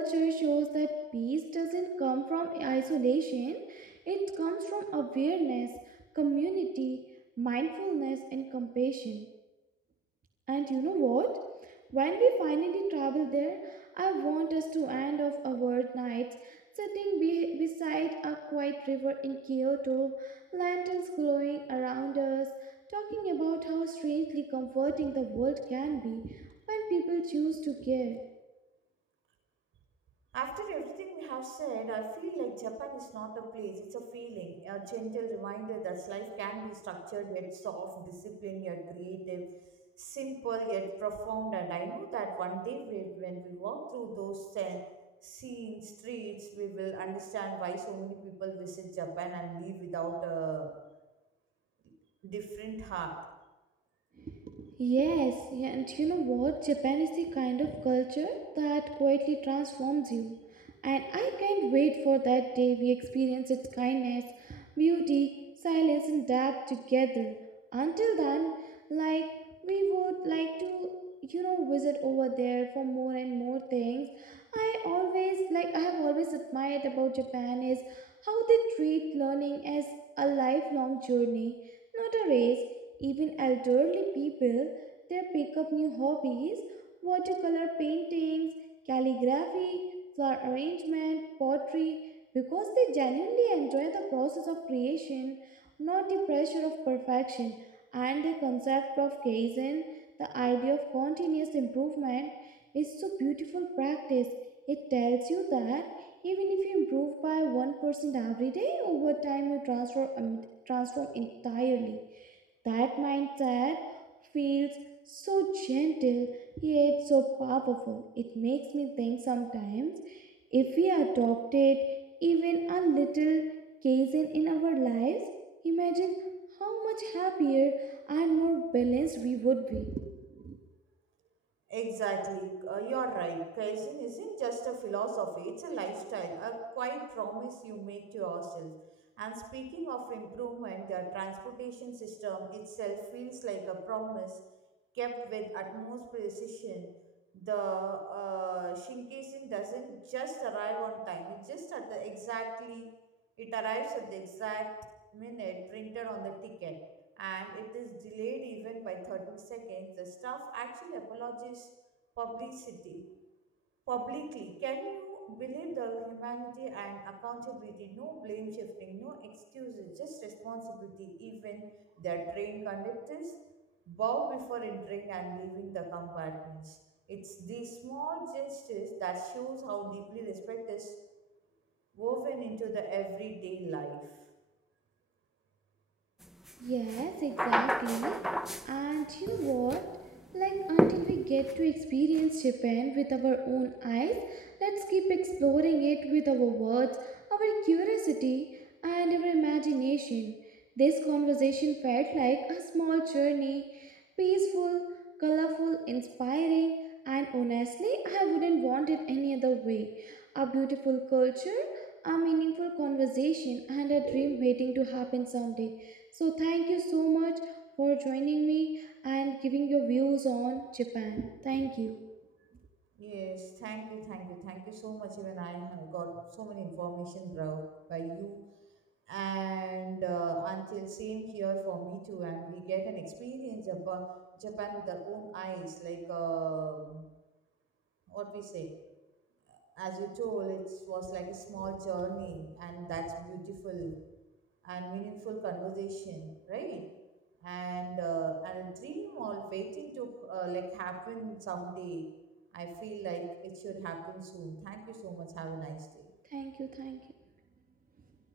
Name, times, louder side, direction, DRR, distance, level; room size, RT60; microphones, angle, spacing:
voice 1, 0.0-7.0 7.4-9.3 10.5-11.3 11.6-28.2 54.4-65.3 65.6-67.3 67.7-69.2 69.6-70.9 71.3-79.8 80.2-81.5 81.9-82.6 83.0-84.7 85.1-86.6 87.0-88.5 88.9-89.8 90.2-92.0 92.3-97.5 97.9-99.8 100.2-104.3 104.7-110.4 110.7-112.4 112.6-114.0 114.3-114.7 115.1-116.3 116.6-123.4 123.8-125.2 125.6-126.1 126.6-130.0 130.4-130.6 186.6-188.2 188.7-189.9 190.3-204.8 205.2-206.7 207.1-222.1 256.3-257.0, right 5 dB, 45° right, 4 dB, 3.4 m, -30 dB
voice 2, 30.3-39.5 40.0-44.8 45.2-50.7 52.2-53.2 131.7-138.7 139.2-144.4 144.9-146.9 147.3-152.9 153.4-154.8 155.1-156.8 157.2-161.7 162.2-163.0 163.9-171.7 172.0-173.3 173.9-176.8 177.1-180.9 181.9-184.1 214.0-214.3 222.9-227.6 227.9-228.4 229.1-234.1 234.3-237.1 238.1-238.7 239.5-244.0 244.6-246.8 247.4-252.1 252.5-256.1, right 6 dB, 75° right, 6 dB, 6.5 m, -38 dB
sound 1, 186.5-186.6 186.9-189.0 189.3-189.9 190.8-191.5, equal, ahead, 1.6 m, -31 dB
30.0 x 24.5 x 5.7 m, 1.1 s
cardioid pair, 90°, 20 cm